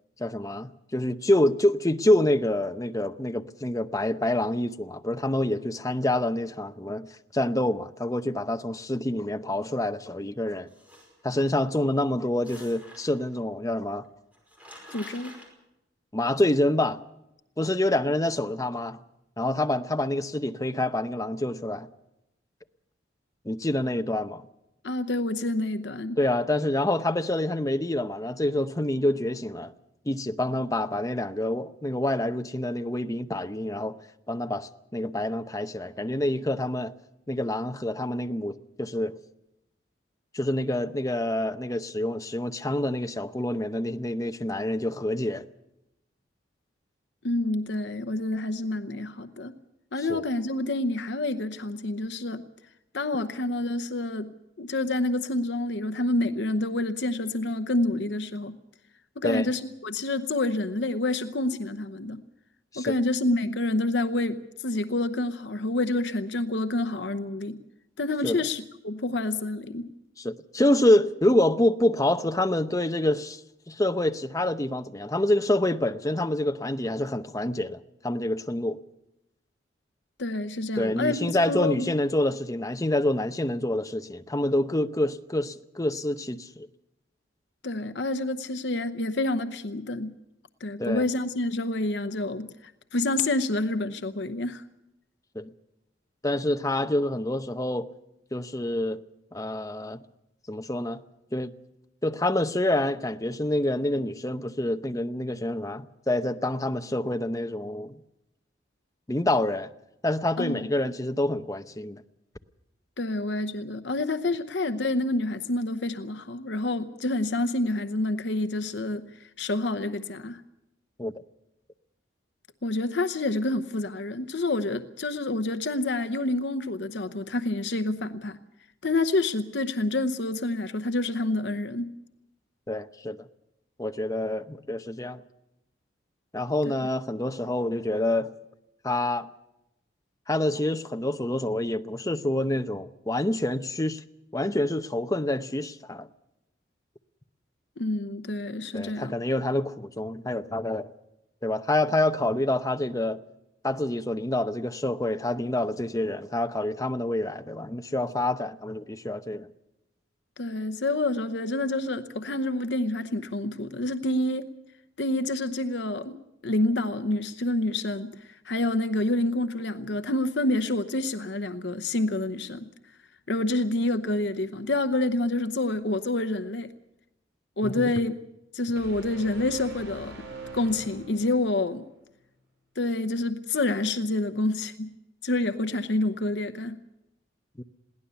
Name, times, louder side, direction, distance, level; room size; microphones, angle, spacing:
voice 1, 0.2-10.7 11.2-14.1 16.1-17.0 17.6-19.0 19.4-21.9 23.4-24.4 26.2-29.7 30.1-34.0 34.3-36.9 37.3-39.1 40.3-45.5 50.1-50.2 59.2-59.5 62.7-62.9 68.2-68.4 70.2-73.4 73.7-78.8 80.8-86.7 90.8-91.0 95.3-95.5 96.2-97.9 98.3-99.0 99.3-100.0 100.5-101.0 101.3-101.5 102.0-108.0 109.1-109.7 110.0-112.0 121.0-121.1 132.7-133.2 133.8-135.2 136.3-138.3 138.8-139.3 140.3-144.0 144.3-146.1 148.7-150.9 151.4-153.2 153.6-159.5 177.6-177.9 187.6-187.7, left 1 dB, 20° left, 0.8 m, -27 dB
sound 1, 10.7-11.6 12.4-13.3 14.0-14.1 14.3-15.5, equal, 10° right, 5.3 m, -48 dB
voice 2, 14.9-15.3 24.8-26.2 47.2-49.5 49.9-52.5 52.9-58.6 59.2-62.2 62.8-67.6 68.0-69.9 80.2-81.9 87.6-90.2 90.6-94.6 110.4-110.7 113.0-120.4 122.6-128.4 128.8-131.9 136.6-136.7 147.8-149.1 160.4-164.5 165.0-166.2 166.4-172.7 173.3-176.7 177.6-178.1 178.5-180.3 180.5-181.8 182.8-184.9 185.2-186.8, left 2 dB, 65° left, 0.9 m, -28 dB
sound 2, 178.8-181.7, right 3 dB, 70° right, 6.1 m, -43 dB
22.0 x 17.0 x 7.0 m
head